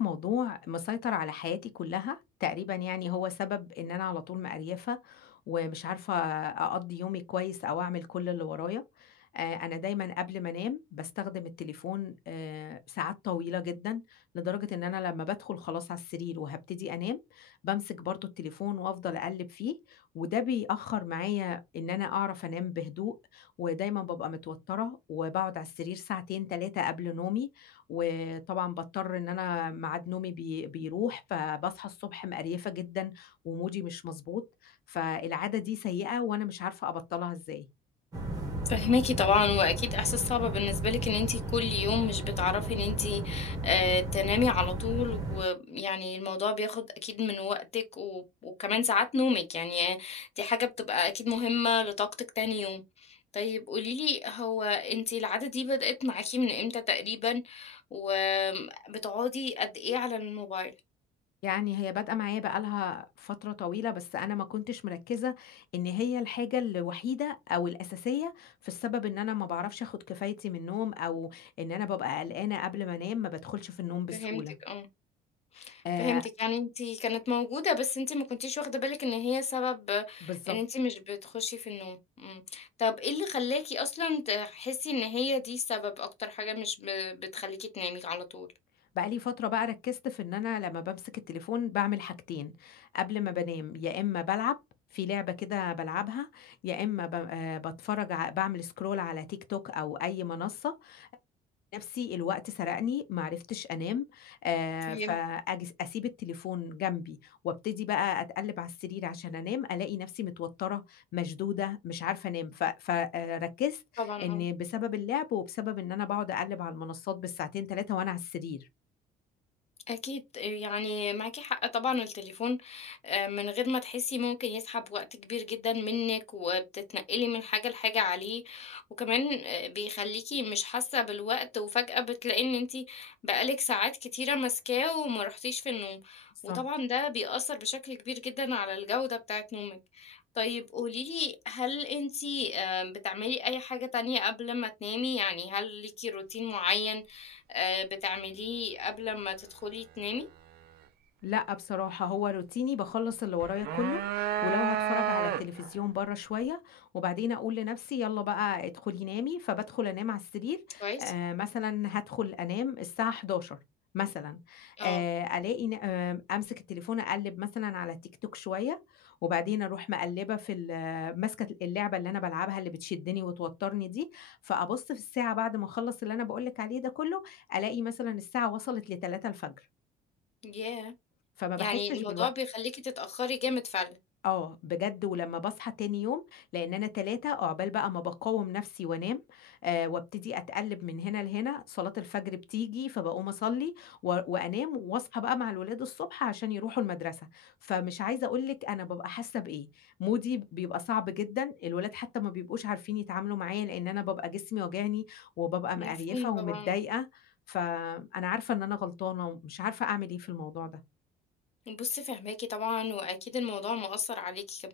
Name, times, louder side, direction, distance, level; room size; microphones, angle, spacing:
voice 1, 0.0-37.7 61.4-74.6 75.6-76.2 80.2-80.6 88.9-91.0 91.3-94.6 94.9-101.1 101.7-118.6 136.5-136.6 151.2-163.6 163.9-168.0 168.3-179.5 181.4-182.3 184.2-207.1 207.5-210.8, left 9 dB, 65° left, 0.7 m, -33 dB
sound 1, 38.1-45.4, right 2 dB, 20° right, 1.6 m, -34 dB
voice 2, 38.7-52.1 52.4-60.7 74.1-74.9 75.5-88.5 104.9-105.2 114.0-114.5 119.9-150.3 160.8-161.0 164.8-165.0 180.4-180.9 181.6-184.0 205.8-206.8 211.7-214.7, left 6 dB, 40° left, 0.9 m, -32 dB
sound 2, 153.4-155.7, right 11 dB, 70° right, 0.5 m, -30 dB
3.8 x 2.8 x 3.2 m
cardioid pair, 110°, 17 cm